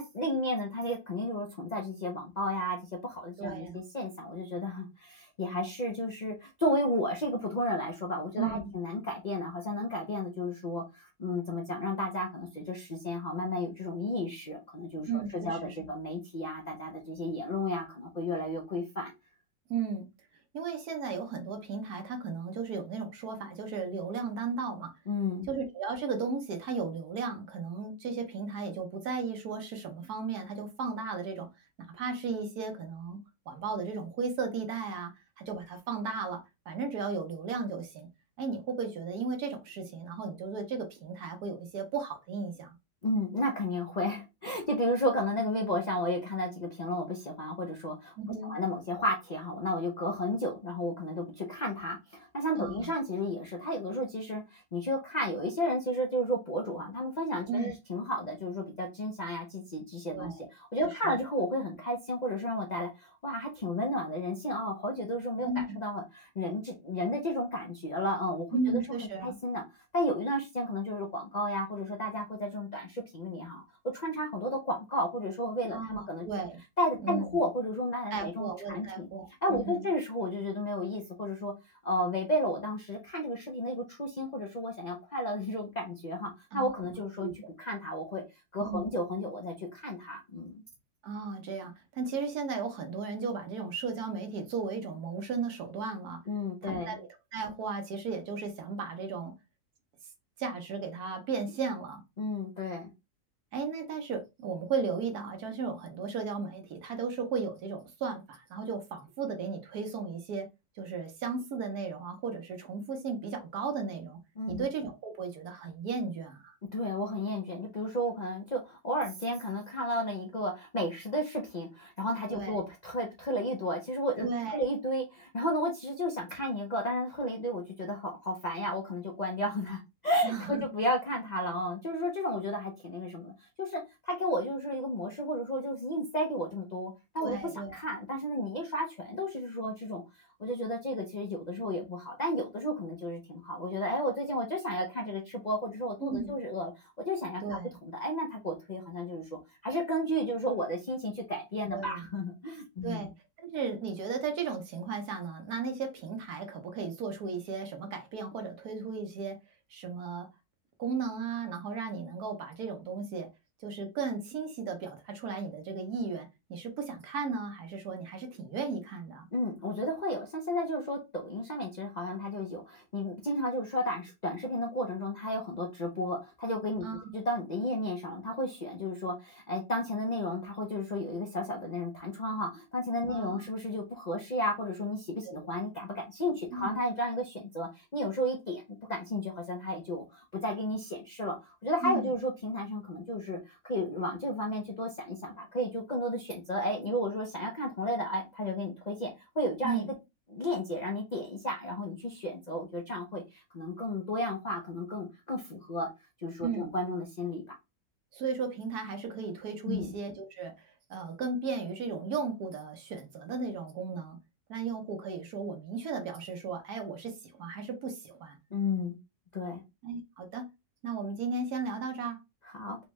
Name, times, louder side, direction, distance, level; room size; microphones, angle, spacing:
voice 1, 0.0-19.1 25.1-25.5 43.0-48.1 48.4-68.8 69.2-69.6 69.9-73.6 73.9-76.3 76.8-79.1 79.4-81.5 81.8-88.2 88.5-90.6 96.3-97.0 102.2-102.9 114.4-114.7 116.7-124.3 124.5-133.3 133.6-140.0 140.4-146.7 147.0-153.1 169.3-188.6 188.9-191.4 191.6-199.8 200.3-205.9 206.2-207.4 209.6-209.9 218.5-219.0 219.3-219.6 222.4-222.8, left 1 dB, 60° left, 0.4 m, -33 dB
voice 2, 3.4-3.8 8.4-8.7 15.1-15.8 19.7-20.1 20.5-24.9 25.5-31.5 31.9-33.2 33.5-35.1 35.4-36.4 36.7-38.1 38.4-42.8 48.2-48.6 52.6-52.9 57.5-57.7 60.1-60.5 61.0-61.1 65.5-65.8 68.5-69.4 75.7-76.6 77.0-77.4 78.1-79.9 86.5-86.7 87.2-87.3 88.6-88.9 91.0-96.2 96.6-99.3 100.4-102.0 103.5-110.5 110.8-114.2 114.5-116.5 122.3-122.6 124.2-124.7 130.2-130.6 137.2-137.8 146.0-146.3 147.4-147.8 151.7-152.0 152.8-153.1 153.4-159.4 159.7-160.3 160.8-163.3 163.6-169.3 176.8-177.1 183.1-183.4 186.5-186.8 191.8-192.1 199.6-199.9 206.4-206.7 208.1-214.2 214.5-218.4 219.8-220.5 220.8-222.2, right 5 dB, 70° right, 1.3 m, -35 dB
4.4 x 2.2 x 3.1 m
omnidirectional pair, 1.7 m